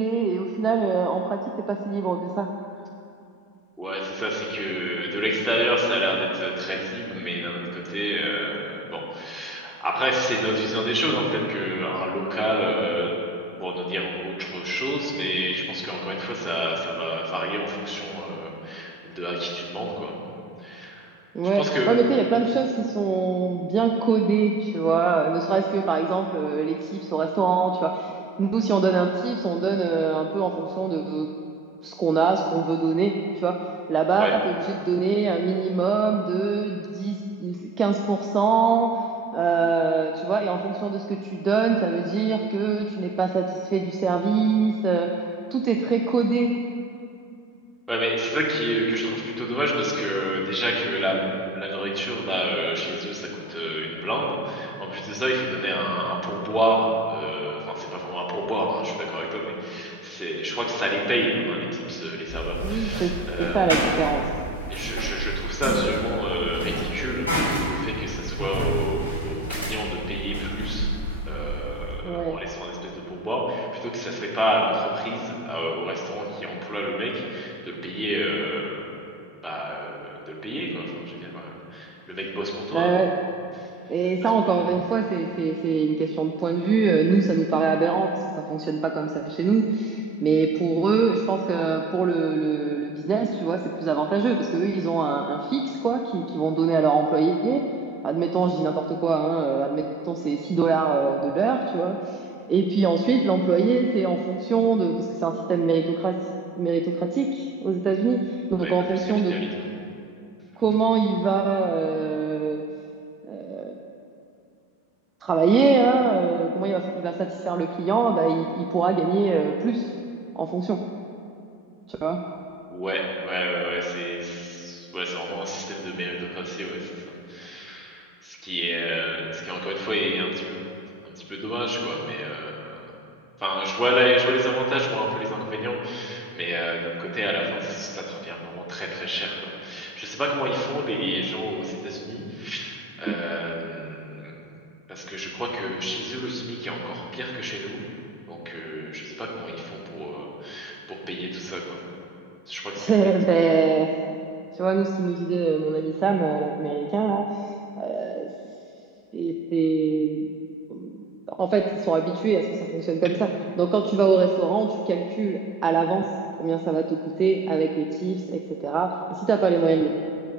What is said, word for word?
et au final, euh, en pratique, t'es pas si libre que ça. Ouais, c'est ça, c'est que de l'extérieur, ça a l'air d'être très libre, mais d'un autre côté, euh, bon. Après, c'est notre vision des choses, hein. Peut-être qu'un local, euh, pour nous dire autre chose, mais je pense qu'encore une fois, ça, ça va varier en fonction euh, de à qui tu demandes, quoi. Je Ouais, pense que, ouais, mais tu sais, il y a plein de choses qui sont bien codées, tu vois. Ne serait-ce que, par exemple, euh, les tips au restaurant, tu vois. Nous, si on donne un tips, on donne euh, un peu en fonction de ce qu'on a, ce qu'on veut donner, tu vois. Là-bas, tu es ouais, obligé de donner un minimum de dix, quinze pour cent, euh, tu vois. Et en fonction de ce que tu donnes, ça veut dire que tu n'es pas satisfait du service. euh, tout est très codé. ouais, mais c'est ça qui, est- que je trouve plutôt dommage parce que déjà que la, la nourriture, bah, euh, chez eux, ça coûte euh, une blinde. En plus de ça, il faut donner un, un pourboire. euh, Enfin, c'est pas vraiment un pourboire, hein, je suis d'accord avec toi, mais c'est, je crois que ça les paye, hein, les tips, euh, les serveurs. Oui, c'est c'est ça la Euh, différence. et je, je- je trouve ça absolument euh, ridicule, le fait que ça soit aux, aux clients de payer plus euh, en Ouais. laissant une espèce de pourboire, plutôt que ça serait pas à l'entreprise, à- au restaurant qui emploie le mec, de le payer, euh, bah, euh, de le payer, quoi. Enfin, je veux dire, euh, le mec bosse pour toi. Ouais, ouais. Et ça, encore une fois, c'est c'est- c'est une question de point de vue. Euh, Nous, ça nous paraît aberrant parce que ça fonctionne pas comme ça chez nous. Mais pour eux, je pense que pour le, le- le business, tu vois, c'est plus avantageux parce qu'eux, ils ont un, un fixe, quoi, qui, qui vont donner à leurs employés. Admettons, je dis n'importe quoi, hein, euh, admettons, c'est six dollars euh, de l'heure, tu vois. Et puis ensuite, l'employé, c'est en fonction de, parce que c'est un système méritocratique, méritocratique aux États-Unis. Donc, Ouais, en plus fonction de capitalisme. comment il va, euh, euh, travailler, hein, euh, comment il va, il va satisfaire le client, bah, il, il pourra gagner euh, plus en fonction, tu vois. Ouais, ouais, ouais, ouais, c'est, c'est- ouais, c'est vraiment un système de méritocratie, ouais, c'est ça. Ce qui est, euh, ce qui encore une fois est un petit peu, un petit peu dommage, quoi. Mais, euh, enfin, je vois, la- je vois les avantages, je vois un peu les inconvénients. Mais euh, d'un autre côté, à la fin, ça, ça te revient vraiment très très cher, quoi. Je sais pas comment ils font les gens aux États-Unis, euh, parce que je crois que chez eux le SMIC est encore pire que chez nous. Donc euh, je sais pas comment ils font pour euh, pour payer tout ça, quoi. Je crois que c'est C'est- peut-être. ben, tu vois, nous, ce qu'il nous disait euh, mon ami Sam, euh, l'américain, là, euh, c'était... En fait, ils sont habitués à ce que ça fonctionne comme ça. Donc, quand tu vas au restaurant, tu calcules à l'avance combien ça va te coûter avec les tips, et cetera. Et si tu n'as pas les moyens de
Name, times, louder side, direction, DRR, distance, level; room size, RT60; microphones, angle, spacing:
voice 1, 0.0-1.4 1.7-2.5 21.3-31.3 31.8-33.6 33.9-39.0 39.3-45.1 45.5-46.5 62.6-64.3 72.0-72.4 82.7-83.1 83.9-88.1 88.5-97.6 98.0-106.2 106.6-109.4 110.6-112.6 113.3-113.8 115.2-119.9 120.4-120.8 121.9-122.2 143.0-143.2 152.8-153.9 154.5-158.3 159.1-160.3 160.7-160.9 161.4-163.3 163.6-166.0 166.4-169.9, right 5 dB, 25° right, 3 dB, 0.7 m, -23 dB
voice 2, 3.8-13.2 13.6-20.3 20.6-21.1 21.5-22.0 34.2-34.3 47.9-63.8 64.7-67.3 67.7-70.9 71.3-78.9 79.4-83.0 83.5-83.7 84.5-84.7 108.6-109.7 122.7-130.6 131.0-132.8 133.4-139.4 139.6-144.5 144.9-147.8 148.3-151.8 152.5-152.9, equal, 5° right, -4 dB, 2.6 m, -28 dB
sound 1, 62.3-72.0, right 1 dB, 80° left, 3.3 m, -29 dB
12.0 x 6.6 x 7.0 m, 2.5 s
figure-of-eight pair, 90°, 0 cm